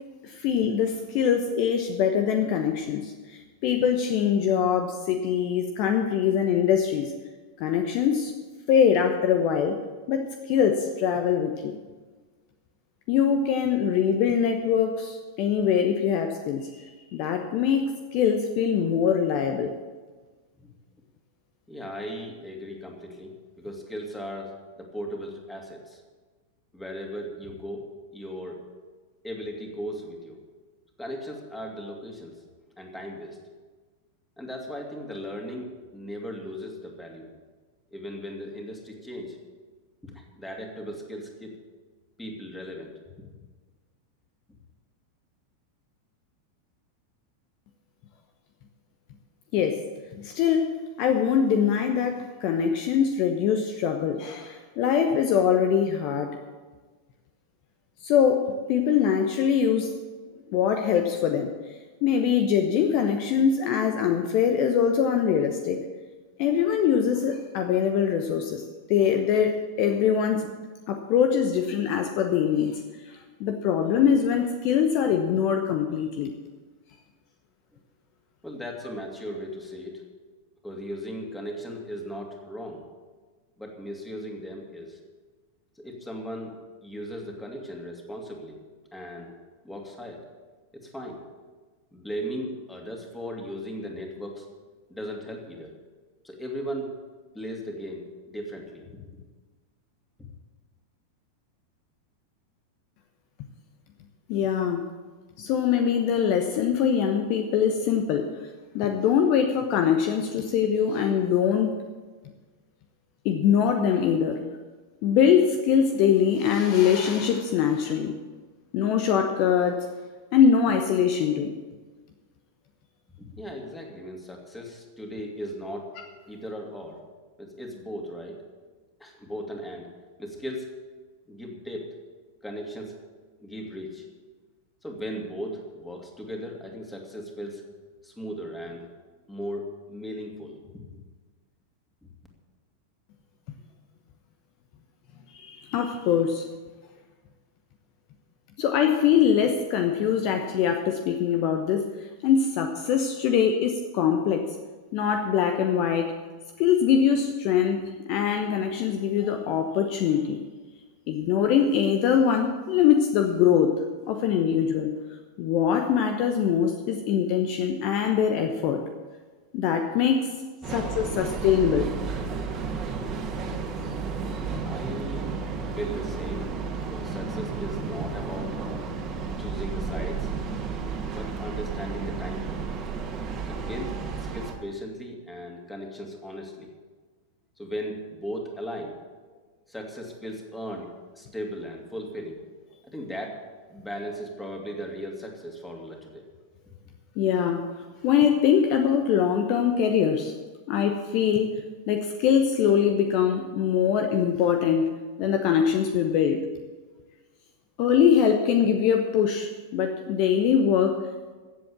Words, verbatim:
feel the skills age better than connections. People change jobs, cities, countries, and industries. Connections fade after a while, but skills travel with you. You can rebuild networks anywhere if you have skills. That makes skills feel more reliable. Yeah, I agree completely because skills are the portable assets. Wherever you go, your ability goes with you. Connections are the locations and time waste. And that's why I think the learning never loses the value. Even when the industry change, the adaptable skills keep people relevant. Yes, still, I won't deny that connections reduce struggle. Life is already hard, so people naturally use what helps for them. Maybe judging connections as unfair is also unrealistic. Everyone uses available resources. They, they, everyone's approach is different as per their needs. The problem is when skills are ignored completely. Well, that's a mature way to see it because using connection is not wrong, but misusing them is. So if someone uses the connection responsibly and works hard, it's fine. Blaming others for using the networks doesn't help either. So everyone plays the game differently. Yeah. So maybe the lesson for young people is simple that don't wait for connections to save you and don't ignore them either. Build skills daily and relationships naturally. No shortcuts and no isolation too. Yeah, exactly. I mean, success today is not either or or. It's, it's both, right? Both and and. The skills give depth, connections give reach. So when both works together, I think success feels smoother and more meaningful. Of course. So I feel less confused actually after speaking about this. And success today is complex, not black and white. Skills give you strength, and connections give you the opportunity. Ignoring either one limits the growth of an individual. What matters most is intention and their effort. That makes success sustainable. I feel the same because success is not about uh, choosing the sides but understanding the timing. So build skills patiently and connections honestly. So when both align, success feels earned, stable, and fulfilling. I think that balance is probably the real success formula today. Yeah, when I think about long term careers, I feel like skills slowly become more important than the connections we build. Early help can give you a push, but daily work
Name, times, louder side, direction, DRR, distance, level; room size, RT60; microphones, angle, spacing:
voice 1, 0.2-7.1 7.6-8.3 8.7-9.8 10.1-11.7 13.1-19.7 49.5-49.8 50.2-50.7 51.0-56.4 58.0-59.9 60.5-61.5 62.0-65.8 66.4-68.6 68.9-70.5 70.9-72.8 73.1-76.3 104.3-104.8 105.4-108.4 108.7-111.7 113.2-114.4 115.0-118.1 118.7-119.9 120.3-121.5 145.3-146.4 148.6-151.8 152.2-154.5 154.9-156.1 156.6-160.4 161.1-163.8 164.0-164.9 165.4-168.8 169.5-170.3 170.7-171.9 197.2-197.7 198.0-200.3 200.7-201.5 201.9-204.8 205.2-206.4 207.8-211.0, left 8 dB, 45° left, 6 dB, 1.0 m, -23 dB
voice 2, 21.7-26.0 26.7-27.9 28.1-28.6 29.2-30.4 31.0-32.4 32.8-33.4 34.4-37.3 37.9-39.4 40.0-41.6 42.2-43.3 78.4-80.0 80.6-82.8 83.6-85.0 85.8-88.6 88.9-89.3 89.6-90.2 90.7-91.2 91.9-94.5 94.9-95.7 96.2-97.0 97.3-99.0 100.2-100.3 123.2-126.0 126.3-127.0 127.4-128.4 129.0-129.9 130.2-130.7 131.3-132.0 132.4-132.9 133.4-134.0 134.8-137.6 138.0-138.9 139.3-140.8 170.6-170.7 174.5-175.3 175.7-176.5 176.8-178.6 179.4-180.3 181.1-182.6 183.4-186.7 187.6-189.0 189.7-192.4 192.8-193.4 193.7-196.3, equal, 5° left, 0 dB, 2.7 m, -37 dB
Train, 170.6-184.5, right 5 dB, 30° right, 2.0 m, -32 dB
15.0 x 7.9 x 7.3 m, 1.4 s
figure-of-eight pair, 90°, 0 cm